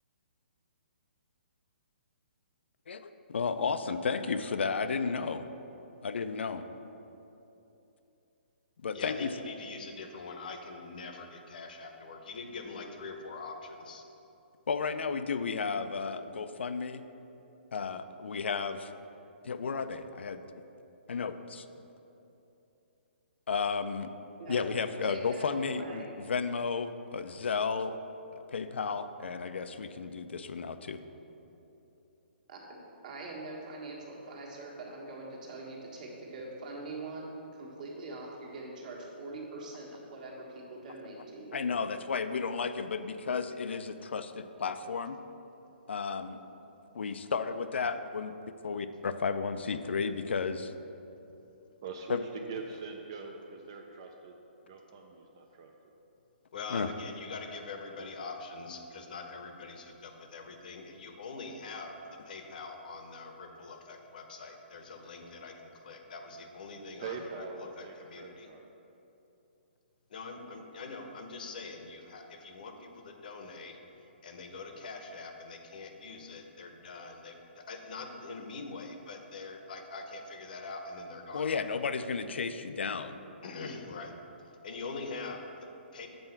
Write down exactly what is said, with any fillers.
Well, awesome. Thank you for that. I didn't know. I didn't know. But yeah, thank you. If you need to use a different one, I can never get Cash App to work. You need to give them like three or four options. Well, right now we do. We have uh, GoFundMe. Uh, we have. Yeah, where are they? I had. I know. Um, yeah, we have uh, GoFundMe, Venmo, uh, Zelle, PayPal, and I guess we can do this one now too. Uh, I am no financial advisor, but I'm going to tell you to take the GoFundMe one completely off. You're getting charged forty percent of whatever people donate to you. I know, that's why we don't like it, but because it is a trusted platform, um, we started with that when, before we were five oh one c three because... Well, switch to GiveSend Go because they're trusted. GoFundMe is not trusted. Well, yeah. Again, you got to give everybody options because not everybody's hooked up with everything. You only have the PayPal on the Ripple Effect website. There's a link that I can click. That was the only thing PayPal. On the Ripple Effect community. No, I'm, I'm, I know. I'm just saying, you have, if you want people to donate and they go to Cash App and they can't use it, they're done. They, not in a mean way, but they're like, I can't figure that out, and then they're gone. Well, yeah, nobody's going to chase you down. Right. And you only have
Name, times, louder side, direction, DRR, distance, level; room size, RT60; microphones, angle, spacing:
voice 1, 2.9-5.5 6.0-6.6 8.8-9.3 14.7-17.0 17.7-18.9 19.4-20.4 21.1-21.7 23.5-24.1 24.5-28.0 28.3-31.0 41.5-45.2 45.9-46.4 46.9-48.3 48.6-50.7 52.1-52.2 56.7-56.9 81.3-83.2, left 5 dB, 85° left, 10 dB, 0.5 m, -33 dB
voice 2, 8.9-14.0 56.5-68.5 70.1-73.8 74.2-81.4 83.4-84.1 84.6-86.1, left 3 dB, 50° left, 4 dB, 0.8 m, -43 dB
voice 3, 25.0-26.1 32.5-32.8 33.0-41.6, right 2 dB, 45° right, -2 dB, 1.5 m, -43 dB
voice 4, 51.8-54.4 54.7-55.7 67.0-68.7, right 4 dB, 30° right, 3 dB, 0.4 m, -43 dB
7.7 x 4.4 x 5.8 m, 2.9 s
hypercardioid pair, 170°, 6 cm